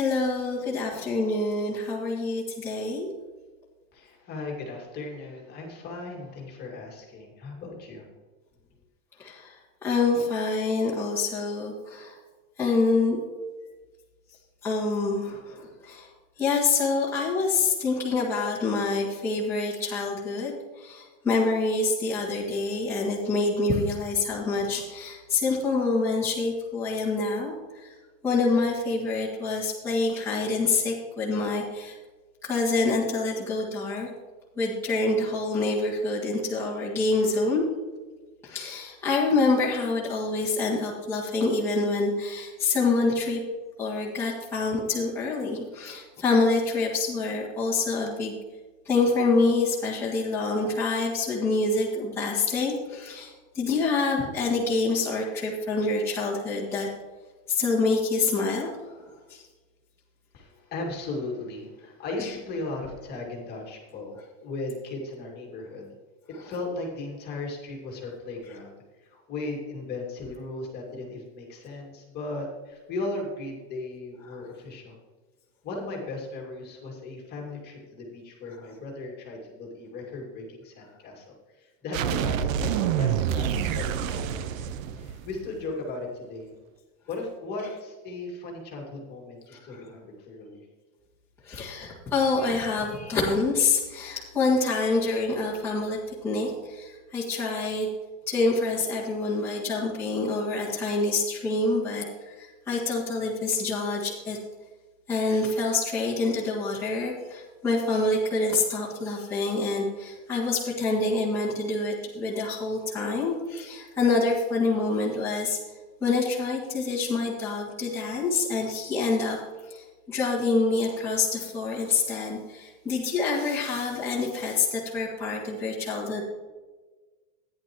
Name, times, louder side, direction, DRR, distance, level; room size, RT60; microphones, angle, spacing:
voice 1, 0.0-3.1 9.2-12.2 12.6-13.2 14.6-16.1 16.4-28.0 28.2-32.0 32.4-34.1 34.6-37.6 38.4-43.4 43.8-48.3 48.8-56.9 57.5-59.4 62.2-62.3 74.3-74.4 89.5-89.6 91.4-97.9 98.3-104.4 105.1-115.6 116.0-119.4 119.7-126.2, left 3 dB, 5° left, -8 dB, 2.0 m, -26 dB
voice 2, 3.9-8.1 60.3-65.9 66.3-75.0 75.6-86.5 87.1-90.7, left 2 dB, 25° left, 0 dB, 2.3 m, -37 dB
construct explosion, 81.9-85.6, right 9 dB, 90° right, 0.8 m, -27 dB
14.0 x 10.0 x 3.0 m, 1.3 s
supercardioid pair, 175°, 38 cm